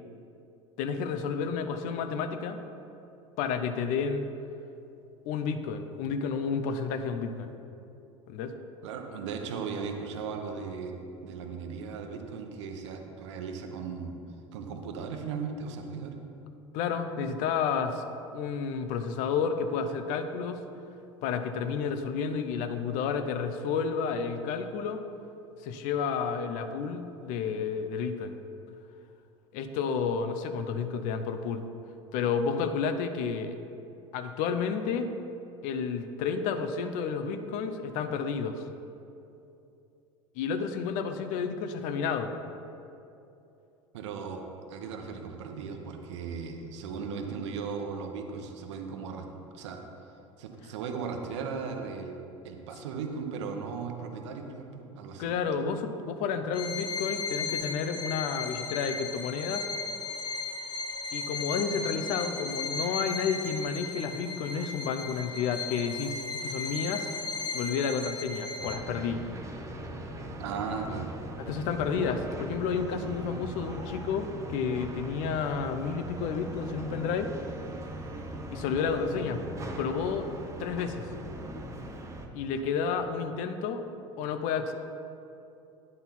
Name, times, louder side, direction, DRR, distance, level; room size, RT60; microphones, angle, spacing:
voice 1, 0.8-2.6 3.4-4.3 5.2-7.5 8.3-8.5 16.7-18.1 18.3-20.6 21.2-25.0 25.6-28.3 29.5-31.7 32.1-33.6 34.1-35.1 35.6-38.6 40.4-42.3 55.2-59.7 61.1-67.1 67.5-69.2 71.5-77.3 78.5-79.4 79.8-80.3 80.6-81.1 82.3-83.8 84.2-84.7, left 6 dB, 55° left, 8 dB, 0.6 m, -31 dB
voice 2, 8.8-11.0 11.2-14.1 14.5-16.2 43.9-49.3 49.5-49.8 50.4-52.2 52.4-55.7 70.4-71.1 71.5-71.6, right 5 dB, 65° right, 4 dB, 1.0 m, -37 dB
Bowed string instrument, 56.5-69.0, left 4 dB, 25° left, 1.0 m, -36 dB
sound 1, 68.6-82.3, right 1 dB, 20° right, 0.9 m, -40 dB
9.8 x 4.0 x 5.8 m, 2.7 s
figure-of-eight pair, 70°, 16 cm